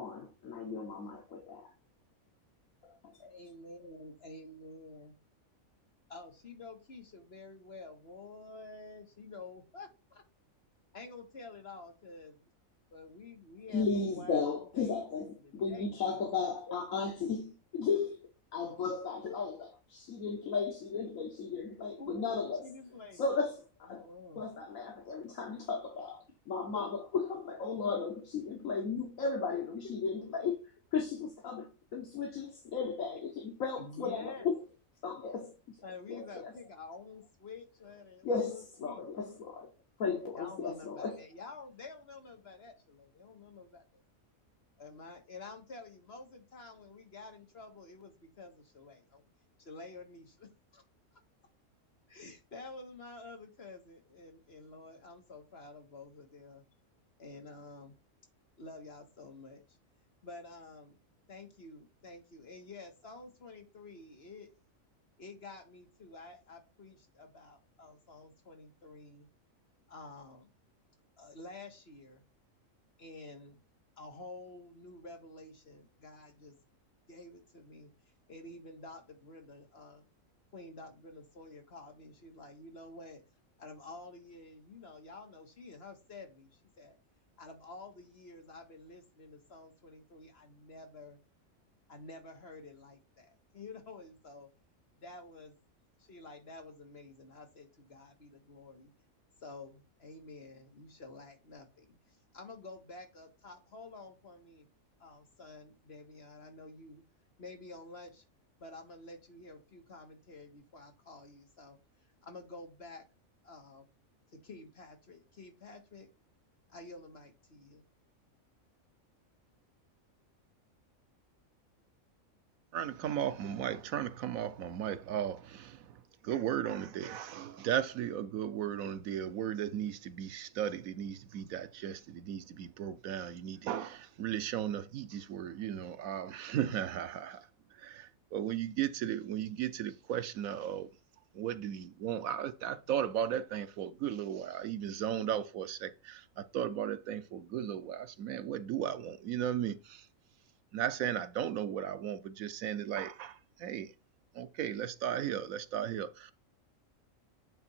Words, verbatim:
on. And I yield my mic with that. Amen. Amen. Oh, she know Keisha very well. Boy, she know. I ain't gonna tell it all, cause but we we have please though, because when you talk about our auntie, I bust out. Oh no, she didn't play. She didn't play. She didn't play with none of us. So that's I bust out laughing every time you talk about my mama. I'm like, oh Lord, no, she didn't play. You everybody knew she didn't play because she was coming. Them switches, everything, she belts, whatever. Yes. So yes. And we yes, got yes. pick our own switch. Yes, Lord. Yes, Lord. Pray for us. Yes, Lord. Y'all, they don't know nothing about that, Shalane. They don't know nothing about that. And, my, and I'm telling you, most of the time when we got in trouble, it was because of Shalane. Shalane or Nisha. That was my other cousin. And, and Lord, I'm so proud of both of them. And um, love y'all so much. But um, thank you. Thank you. And yeah, Psalms twenty-three, it it got me too. I, I preached about uh, Psalms twenty-three um, uh, last year, and a whole new revelation God just gave it to me. And even Doctor Brenda, uh, Queen Doctor Brenda Sawyer called me, and she's like, you know what, out of all the years, you know, y'all know she in her seventies, she said, out of all the years I've been listening to Psalms twenty-three, I never, I never heard it like that, you know, and so that was, she like, that was amazing. I said, to God be the glory. So, amen, you shall lack nothing. I'm going to go back up top. Hold on for me, um, son, Davion. I know you may be on lunch, but I'm going to let you hear a few commentary before I call you. So I'm going to go back um, to Keith Patrick. Keith Patrick, I yield the mic to you. Trying to come off my mic, trying to come off my mic. Uh, good word on the day. Definitely a good word on the day. A word that needs to be studied. It needs to be digested. It needs to be broke down. You need to really show enough eat this word, you know. Um, but when you get to the when you get to the question of what do you want, I, I thought about that thing for a good little while. I even zoned out for a second. I thought about that thing for a good little while. I said, man, what do I want? You know what I mean? Not saying I don't know what I want, but just saying it like, hey, okay, let's start here. Let's start here.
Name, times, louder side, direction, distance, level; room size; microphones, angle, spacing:
voice 1, 0.0-1.7 2.8-3.1 13.7-19.5 19.9-22.7 23.2-24.0 24.3-30.6 30.9-34.5 35.0-35.8 36.1-36.5 38.2-39.7 40.0-41.2, left 5 dB, 75° left, 1.6 m, -35 dB
voice 2, 3.2-5.1 6.1-10.2 10.9-12.4 12.9-16.2 16.7-16.8 19.2-19.4 22.0-23.2 23.9-24.4 26.7-26.8 29.5-30.5 33.8-34.5 35.8-39.0 40.3-44.0 44.8-49.2 49.6-50.8 52.1-56.6 57.2-58.0 58.6-59.8 60.2-61.0 61.3-64.5 65.2-69.3 69.9-70.5 71.2-72.2 73.0-73.6 74.0-76.6 77.1-77.9 78.3-80.0 80.5-83.2 83.6-87.0 87.4-91.2 91.9-94.5 95.0-95.6 96.0-98.9 99.4-104.7 105.0-107.0 107.4-108.2 108.6-111.8 112.2-113.1 113.4-113.9 114.3-116.1 116.7-117.8, left 3 dB, 50° left, 1.9 m, -50 dB
voice 3, 122.7-137.5 137.7-140.9 141.3-150.1 150.7-153.9 154.3-156.3, right 10 dB, 90° right, 1.1 m, -36 dB
8.7 x 3.5 x 4.3 m
omnidirectional pair, 1.4 m